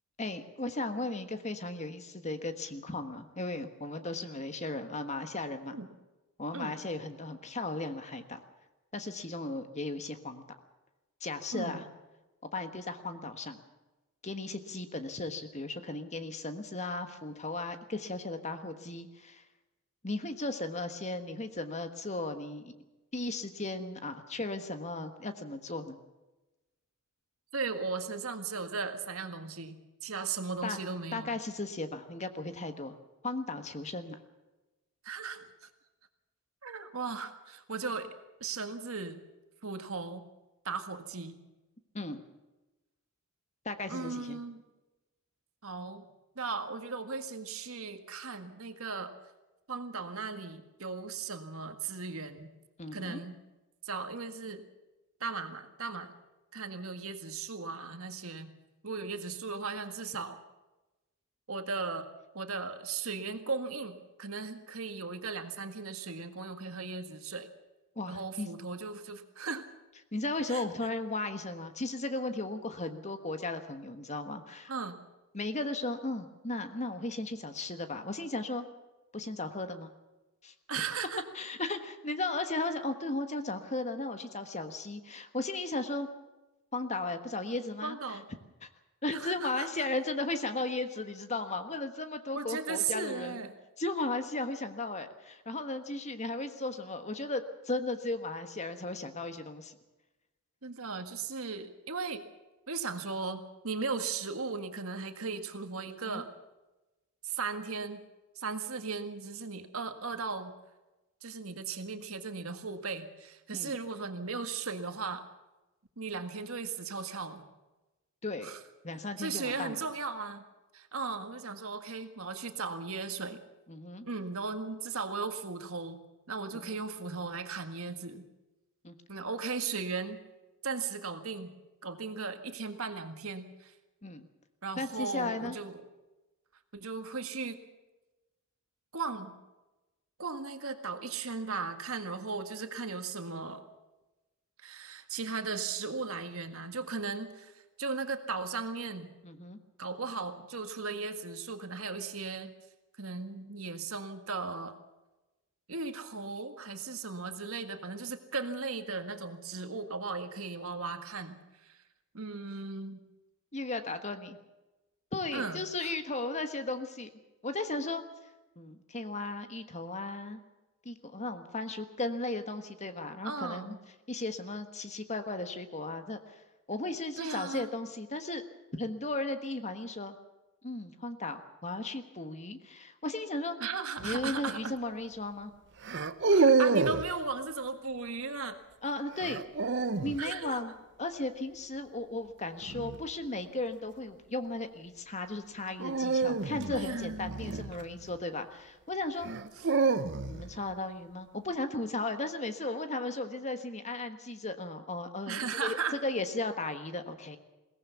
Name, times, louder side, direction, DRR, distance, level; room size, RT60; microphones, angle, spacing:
voice 1, 0.2-5.8 6.4-8.4 8.9-10.4 11.2-11.8 12.5-13.6 14.2-19.4 20.0-22.7 23.1-26.0 30.6-30.8 31.1-33.0 33.2-34.2 41.9-42.2 43.6-44.4 52.8-53.2 67.9-68.5 70.1-74.7 75.3-78.7 79.1-79.9 80.4-80.8 81.3-86.1 86.7-88.2 88.6-88.7 89.0-93.3 93.8-99.8 106.0-106.2 113.5-113.8 118.2-118.5 118.8-119.8 123.7-124.0 126.6-126.8 128.8-129.0 134.0-134.3 134.8-135.6 149.2-149.6 163.5-164.4 165.1-167.1 167.4-168.0 168.6-170.4 170.8-173.8 174.1-178.4 178.7-180.1 180.6-183.6 184.0-185.5 188.8-189.4 190.0-199.3 200.3-207.4, left 2 dB, 30° left, 9 dB, 1.4 m, -36 dB
voice 2, 11.5-11.8 27.5-31.3 35.0-35.7 36.6-38.1 38.4-39.2 39.6-40.2 40.7-41.4 43.9-44.6 45.6-46.1 46.4-49.1 49.7-52.5 52.9-53.4 53.8-54.6 55.2-56.1 56.5-58.5 58.8-60.4 61.5-62.1 62.3-67.5 68.1-69.7 70.5-70.6 74.7-75.0 80.7-81.2 87.8-88.3 89.1-89.7 92.3-93.6 100.6-102.2 102.7-106.3 107.2-108.0 108.4-110.5 111.2-115.3 116.0-117.5 118.4-118.6 119.2-120.4 120.7-123.4 124.1-126.0 126.3-128.2 129.1-130.2 130.6-131.5 131.8-133.7 134.6-135.8 136.7-137.6 138.9-139.3 140.2-143.6 144.6-149.1 149.8-152.5 153.0-154.7 155.7-161.8 162.1-163.0 165.3-165.6 173.2-173.8 177.2-177.7 183.6-184.7 186.3-188.6 190.2-190.7 196.7-197.7 199.2-199.7 205.3-206.0, right 4 dB, 70° right, 8 dB, 1.8 m, -37 dB
sound 1, 184.0-184.3 185.8-187.1 189.2-190.2 192.6-193.0 195.8-198.2 199.2-200.5, right 4 dB, 50° right, 0.8 m, -28 dB
22.0 x 17.5 x 7.0 m, 1.1 s
head